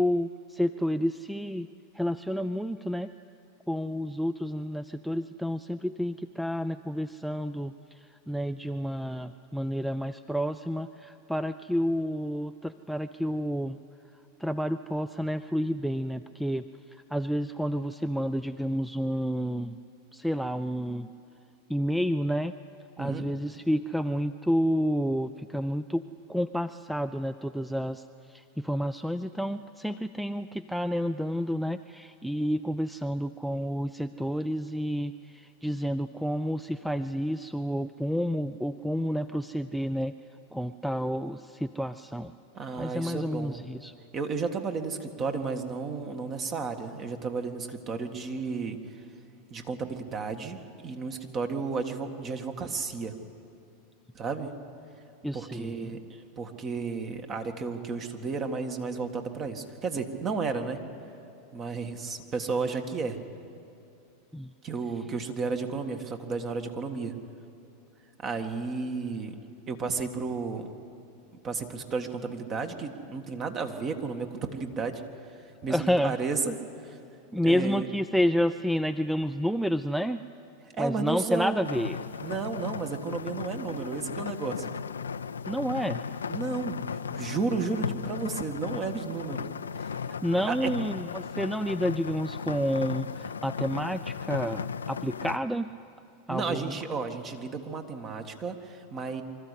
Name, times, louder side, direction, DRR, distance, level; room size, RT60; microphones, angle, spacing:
voice 1, 0.0-1.7 2.0-3.1 3.7-7.7 8.3-13.8 14.4-16.7 17.1-19.8 20.1-21.1 21.7-22.5 23.0-28.0 28.3-40.1 40.5-42.3 42.8-43.9 55.2-56.0 64.3-64.5 75.7-76.2 77.3-80.2 80.8-82.0 85.5-86.1 90.2-95.7 96.3-96.8, equal, ahead, 12 dB, 0.4 m, -30 dB
voice 2, 42.5-43.6 44.1-48.8 49.5-53.1 54.1-54.5 55.3-60.8 61.5-63.2 64.6-67.1 68.2-69.4 69.7-70.7 71.4-75.0 75.6-76.6 76.8-77.0 77.4-77.9 80.8-81.6 82.2-84.7 86.3-89.5 89.8-89.9 90.4-90.7 96.3-99.2, right 4 dB, 35° right, 6 dB, 1.8 m, -33 dB
Car Internal Gentle Rain On Hood, 81.6-95.4, left 6 dB, 90° left, 0.4 m, -36 dB
24.5 x 13.5 x 8.3 m, 2.7 s
hypercardioid pair, 95°, 0 cm